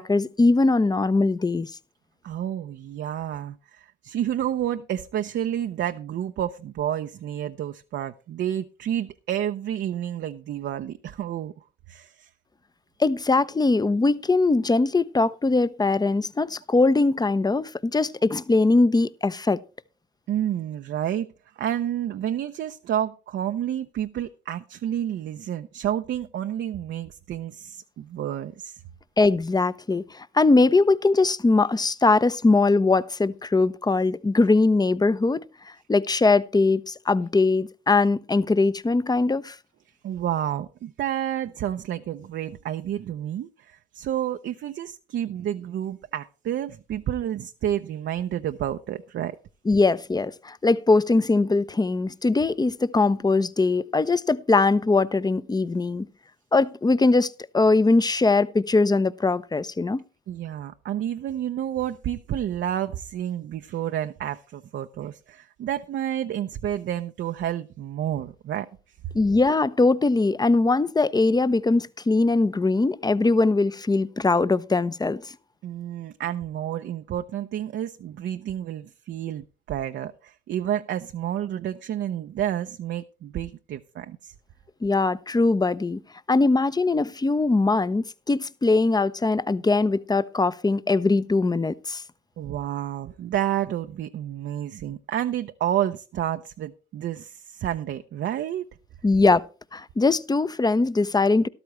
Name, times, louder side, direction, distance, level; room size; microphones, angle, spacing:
voice 1, 0.0-1.7 13.0-19.6 29.2-35.4 35.9-39.6 49.7-56.1 56.5-60.0 69.1-75.3 84.8-86.0 86.3-92.0 99.0-99.4 99.7-101.5, left 3 dB, 20° left, 0.8 m, -21 dB
voice 2, 2.2-11.5 11.9-12.3 20.3-21.3 21.5-28.8 40.0-49.4 60.3-68.7 75.6-84.3 92.4-98.7, right 11 dB, 60° right, 0.7 m, -30 dB
13.0 x 12.5 x 3.2 m
supercardioid pair, 60°, 21 cm